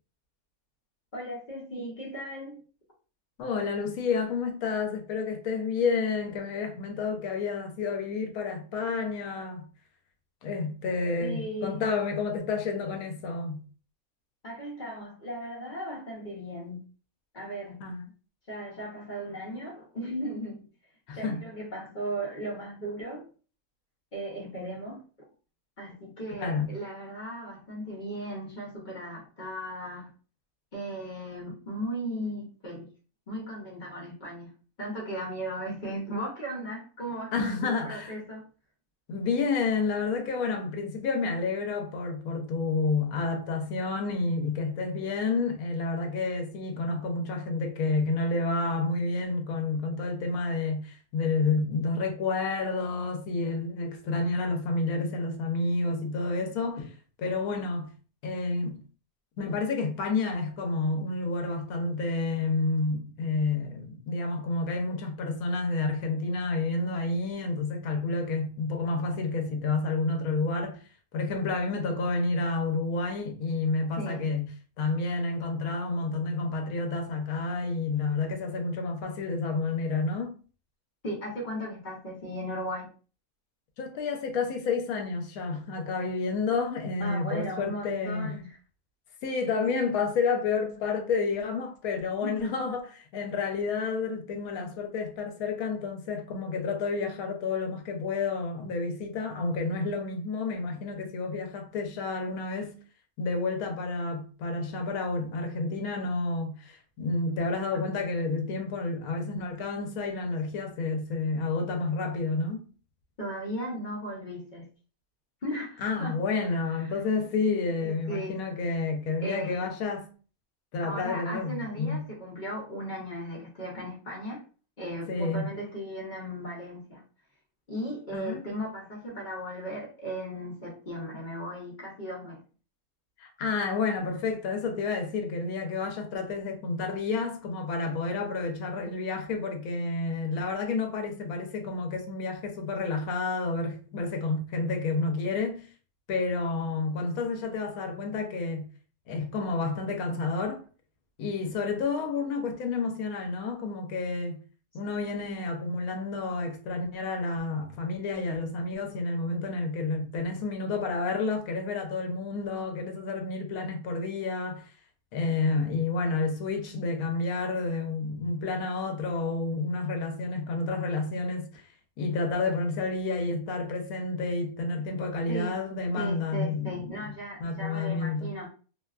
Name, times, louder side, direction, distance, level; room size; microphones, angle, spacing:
voice 1, 1.1-2.6 11.2-11.9 14.4-16.8 17.3-17.8 18.5-20.7 21.2-23.3 24.1-25.0 25.8-30.1 30.7-32.9 33.3-34.5 34.8-38.5 74.0-74.3 81.0-82.9 85.5-85.6 87.0-88.6 92.2-92.5 113.2-114.7 115.4-116.1 116.4-116.5 116.9-117.0 117.8-118.4 119.2-119.6 120.8-124.4 124.8-127.0 127.7-132.4 175.3-175.5 175.9-178.5, equal, 45° left, 0.7 m, -36 dB
voice 2, 3.4-9.7 10.4-13.6 17.8-18.0 21.1-21.5 26.4-26.8 37.3-38.2 39.1-56.9 57.2-57.9 58.2-58.8 59.4-70.8 71.1-74.5 74.8-80.4 83.8-88.4 89.2-102.8 103.2-112.7 115.8-120.1 120.7-122.0 125.1-125.5 128.1-128.4 133.2-145.7 146.1-148.7 149.1-150.6 151.2-154.4 154.7-164.7 165.1-171.6 172.0-177.1 177.4-178.3, left 3 dB, 75° left, 1.0 m, -30 dB
2.7 x 2.2 x 2.3 m
omnidirectional pair, 1.5 m